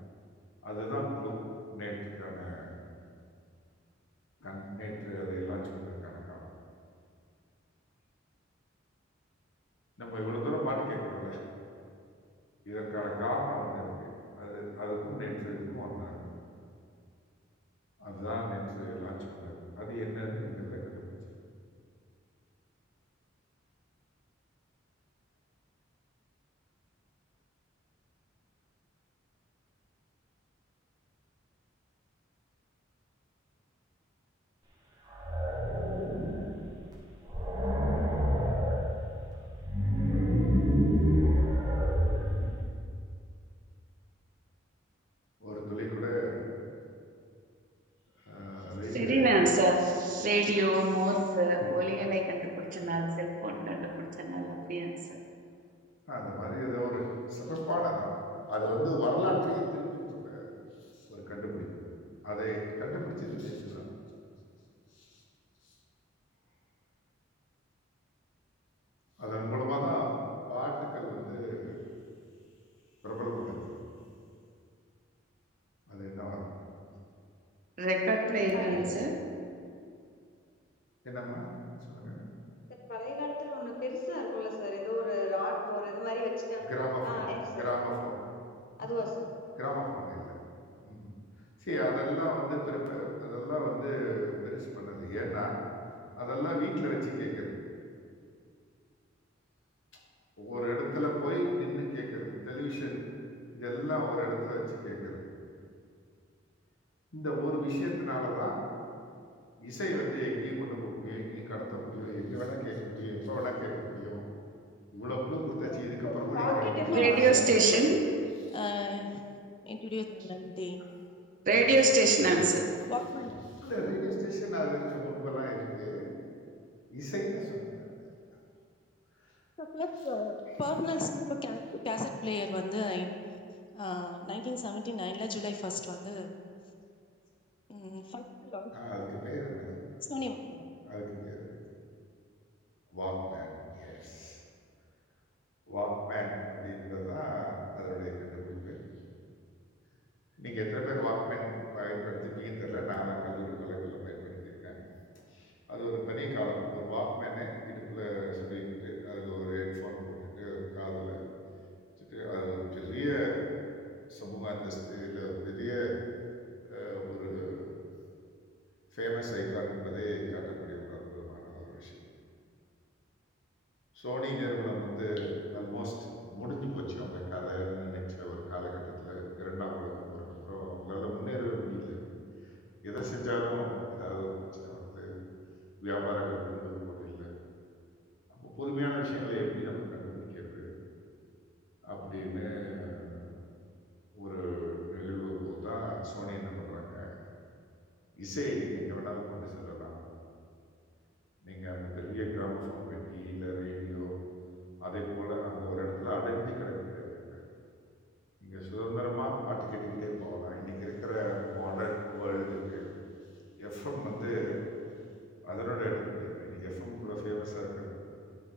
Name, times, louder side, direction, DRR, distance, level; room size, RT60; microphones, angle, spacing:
voice 1, 0.6-1.4 1.7-2.7 4.4-6.5 10.0-11.4 12.6-14.1 14.4-16.2 18.0-21.0 45.4-46.4 48.2-49.3 56.1-58.1 58.5-60.5 61.1-61.7 62.2-63.8 65.0-65.2 69.2-70.2 70.5-71.8 73.0-73.6 75.9-76.4 81.0-81.5 81.9-82.3 86.6-87.3 87.5-88.2 89.6-90.3 90.8-91.1 91.6-95.6 96.2-97.5 100.4-103.0 103.5-105.2 107.1-108.6 109.6-114.2 114.9-117.4 123.5-126.1 126.9-127.9 138.7-139.7 140.8-141.4 142.9-144.4 145.7-148.8 150.4-154.8 155.3-161.2 162.1-163.4 164.1-165.9 166.7-167.7 168.9-171.9 173.9-175.9 176.2-182.0 182.8-184.3 184.6-185.2 185.8-187.3 188.3-190.7 191.8-193.3 194.1-197.2 198.2-199.9 201.4-204.2 204.8-207.4 208.4-212.9 213.6-214.6 215.4-217.9, equal, 80° left, -1 dB, 1.4 m, -35 dB
sound 1, 35.1-36.6 36.9-37.0 37.3-38.8 39.4-42.6, equal, 20° right, 1.3 m, -28 dB
voice 2, 48.9-55.2 77.8-79.1 116.9-118.0 121.5-122.6, right 2 dB, 45° right, 2 dB, 0.7 m, -26 dB
voice 3, 78.1-79.0 82.9-86.7 87.0-87.7 88.8-89.2 116.3-117.5, left 1 dB, 50° left, 0 dB, 1.1 m, -34 dB
voice 4, 115.7-117.9 118.5-119.2 119.6-120.8 122.9-123.4 129.6-133.1 133.7-136.3 137.7-139.0 140.1-140.7, left 2 dB, 25° left, 6 dB, 0.5 m, -36 dB
10.5 x 5.2 x 4.2 m, 2.3 s
head